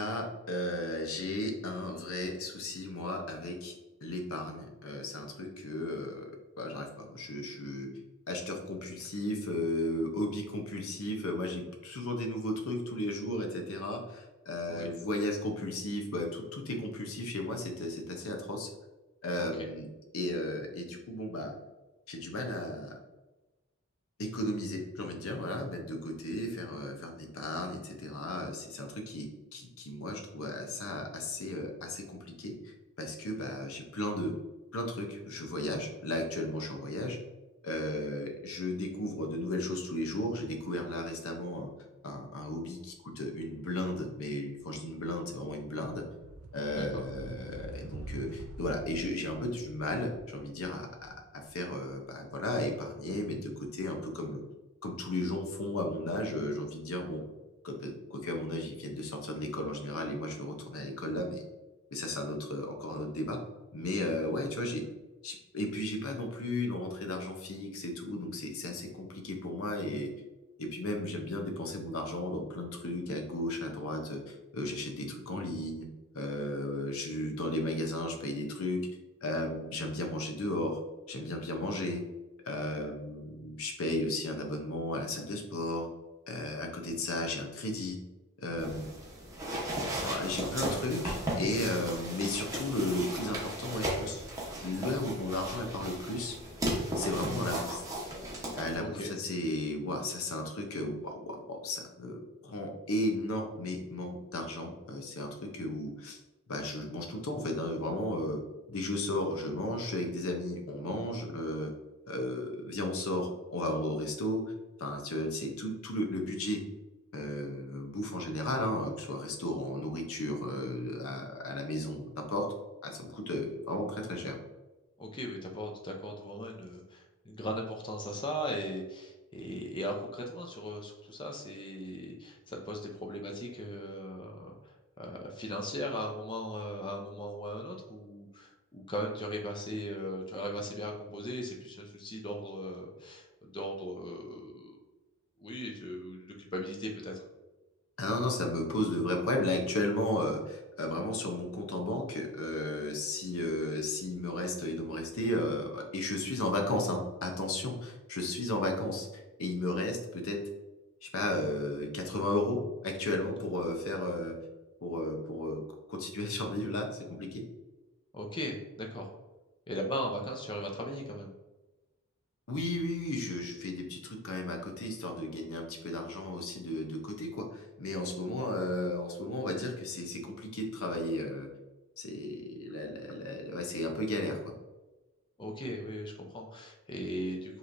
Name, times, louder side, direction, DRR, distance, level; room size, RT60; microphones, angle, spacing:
voice 1, 0.0-3.8 4.0-6.3 6.6-7.9 8.3-18.7 19.2-19.9 20.1-21.5 22.1-23.0 24.2-34.3 34.7-37.2 37.6-41.7 42.0-46.0 46.5-54.4 54.8-57.3 57.6-61.4 61.9-63.4 63.7-64.8 65.2-70.1 70.6-75.9 76.1-78.9 79.2-80.8 81.1-82.0 82.4-85.9 86.3-88.0 88.4-88.9 89.6-89.7 90.0-94.2 94.6-96.4 97.0-97.8 98.5-106.2 106.5-108.4 108.7-111.7 112.1-114.4 114.8-116.6 117.1-122.5 122.8-124.4 148.0-160.4 161.0-164.4 164.8-165.6 165.9-167.4 172.5-181.5 182.0-184.5, left 1 dB, 75° left, 4 dB, 0.7 m, -34 dB
sound 1, 44.3-53.1, right 3 dB, 85° right, 0.4 m, -47 dB
voice 2, 46.7-47.0 64.4-64.5 98.8-99.1 125.0-144.8 145.4-147.2 168.1-169.1 169.7-171.3 185.4-187.6, equal, 20° left, 2 dB, 0.6 m, -38 dB
sound 2, 88.6-98.8, right 1 dB, 15° right, 0.9 m, -36 dB
5.4 x 3.1 x 2.6 m, 1.1 s
head